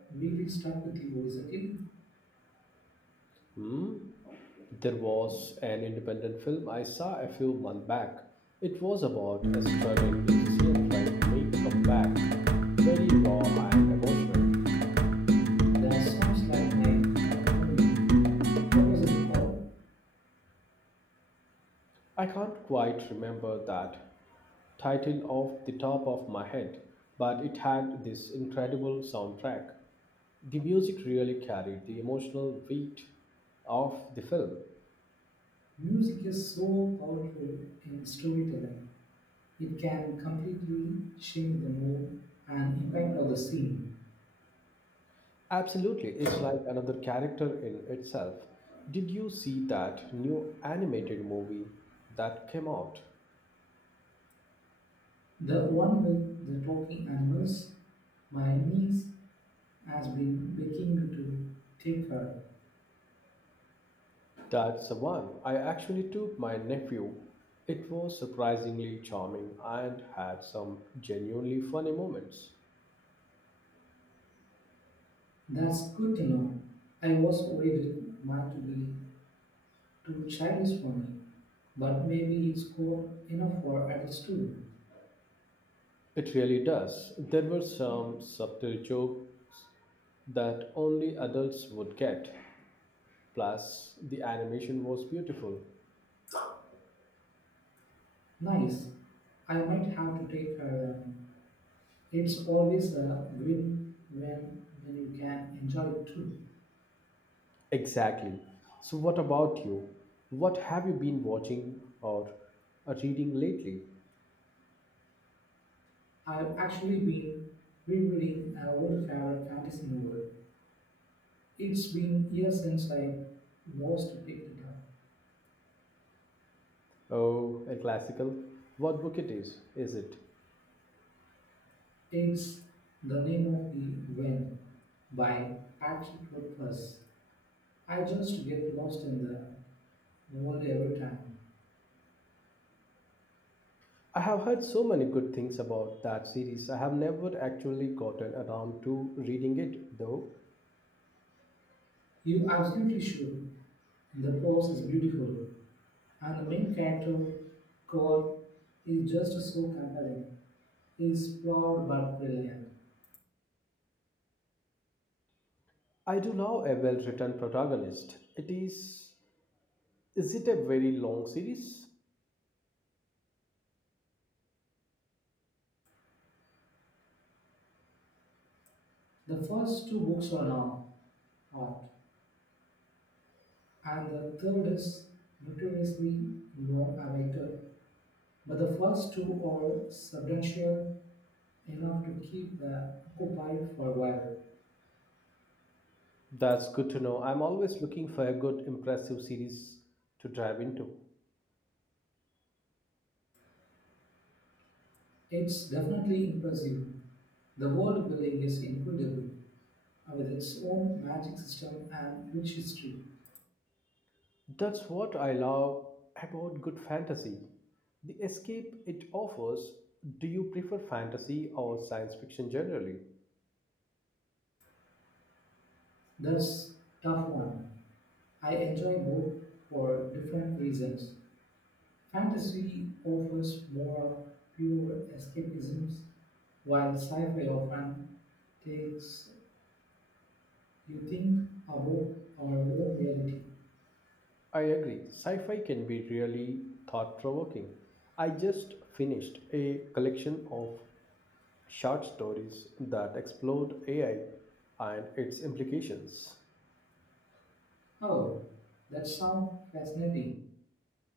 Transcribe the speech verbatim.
We will start with the movies, okay? Hmm? There was an independent film I saw a few months back. It was about a struggling musician trying to make a comeback. Very raw and emotional. That sounds like my kind of movie. What was it called? I can't quite remember that title off the top of my head, but it had this incredible soundtrack. The music really carried the emotional weight of the film. Music is so powerful in storytelling. It can completely change the mood and impact of the scene. Absolutely, it's like another character in itself. Did you see that new animated movie that came out? The one with the talking animals, my niece has been begging me to take her. That's the one. I actually took my nephew. It was surprisingly charming and had some genuinely funny moments. That's good to know. I was worried it might be too childish for me, but maybe it's cool enough for adults too. It really does. There were some subtle jokes that only adults would get. Plus, the animation was beautiful. Nice. I might have to take her. then. It's always a win when when you can enjoy it too. Exactly. So, what about you? What have you been watching or uh, reading lately? I've actually been rereading an old favorite fantasy novel. It's been years since I most picked it up. Oh, a classical. What book it is? Is it? It's The Name of the Wind by Patrick Rothfuss. I just get lost in the world every time. I have heard so many good things about that series. I have never actually gotten around to reading it, though. You absolutely should. The prose is beautiful, and the main character, God, is just so compelling. He's flawed but brilliant. I do love a well written protagonist. It is. Is it a very long series? The first two books are now art, and the third is notoriously long awaited. But the first two are substantial enough to keep the occupied for a while. That's good to know. I'm always looking for a good, impressive series to dive into. It's definitely impressive. The world building is incredible, uh, with its own magic system and rich history. That's what I love about good fantasy. The escape it offers. Do you prefer fantasy or science fiction generally? That's tough one. I enjoy both for different reasons. Fantasy offers more pure escapisms, while sci-fi often takes you think about our own reality. I agree. Sci fi can be really thought provoking. I just finished a collection of short stories that explored A I and its implications. Oh, that sounds fascinating.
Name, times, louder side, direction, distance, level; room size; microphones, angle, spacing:
voice 1, 0.1-1.8 15.8-17.9 18.7-19.6 35.8-37.6 37.8-38.8 39.6-42.1 42.5-43.8 46.2-46.4 48.7-48.8 50.7-50.8 55.4-57.6 58.3-59.0 59.8-61.4 61.8-62.3 64.4-64.5 75.5-76.5 77.0-78.9 80.0-81.2 81.8-84.5 96.3-96.5 98.4-98.8 99.5-101.1 102.1-103.8 104.1-106.3 116.3-117.4 117.9-120.2 121.6-123.2 123.6-124.7 132.1-132.5 133.0-134.5 135.1-135.5 135.8-136.9 137.9-139.5 140.3-141.3 152.2-153.4 154.1-155.4 156.2-157.3 157.9-158.3 158.8-160.2 161.0-162.6 179.3-180.7 181.5-181.7 183.8-185.0 185.4-186.3 186.5-187.5 188.5-190.8 191.7-192.9 193.2-194.3 205.3-206.9 207.6-209.3 210.1-212.9 226.2-226.7 227.0-227.6 228.4-229.3 229.7-231.1 232.1-234.2 234.6-235.9 236.6-238.0 238.6-239.2 240.9-242.0 242.4-243.4 258.0-258.3 258.9-259.5 259.7-260.3, right 1 dB, 90° left, 2.8 m, -32 dB
voice 2, 3.6-8.2 8.6-12.3 12.7-14.5 22.2-24.1 24.8-26.8 27.2-29.7 30.4-33.1 33.6-34.7 45.5-48.5 48.9-51.8 52.2-53.0 64.5-67.3 67.7-72.5 86.2-89.7 90.3-92.7 93.3-95.6 107.7-110.0 110.3-112.4 112.9-113.9 127.1-130.2 144.1-150.3 166.1-169.1 170.2-171.9 196.3-199.8 200.2-201.0 214.5-217.5 218.0-219.7 220.0-223.1 244.5-247.7 248.2-250.8 251.7-254.4 254.8-256.4, left 1 dB, 10° left, 0.4 m, -34 dB
sound 1, 9.4-19.4, right 1 dB, 60° right, 0.7 m, -25 dB
10.5 x 5.9 x 3.6 m
head